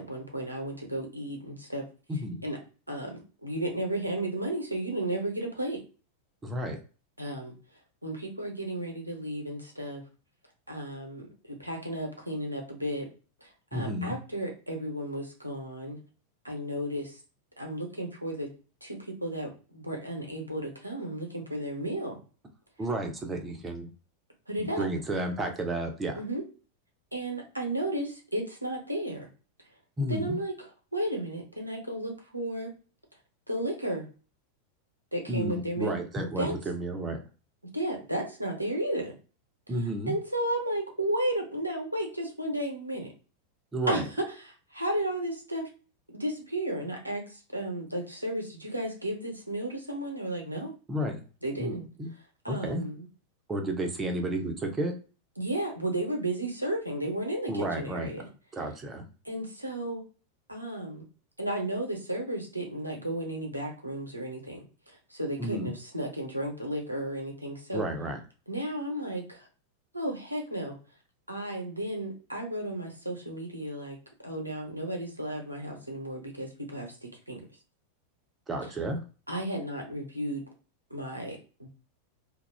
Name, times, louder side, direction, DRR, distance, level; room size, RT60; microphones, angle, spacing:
voice 1, 0.0-1.8 2.4-2.6 2.9-5.8 7.2-7.5 8.0-10.0 10.7-13.1 13.4-16.0 16.4-17.2 17.6-18.5 18.8-22.2 24.5-24.9 26.2-26.4 27.1-29.3 30.1-30.5 30.9-32.7 33.5-34.1 35.1-36.0 36.4-36.5 37.7-39.1 40.1-43.1 43.9-45.6 46.1-50.7 51.4-51.8 52.4-53.1 55.4-58.2 59.2-60.0 60.5-61.0 61.4-67.9 68.5-69.5 69.9-70.8 71.3-74.0 74.2-76.9 77.3-77.4 79.3-80.4 80.9-81.7, right 1 dB, 85° right, 1 dB, 0.7 m, -33 dB
voice 2, 2.1-2.4 6.4-6.8 13.7-14.2 22.8-23.9 24.6-26.2 30.0-30.4 35.3-37.2 39.7-40.1 43.7-44.0 50.9-51.2 51.6-52.1 52.5-52.8 53.5-54.9 57.5-58.1 58.5-59.1 65.4-65.7 67.7-68.2 78.5-79.0, right 1 dB, 20° right, 4 dB, 0.6 m, -32 dB
2.3 x 2.1 x 3.1 m, 0.36 s
figure-of-eight pair, 90°, 0 cm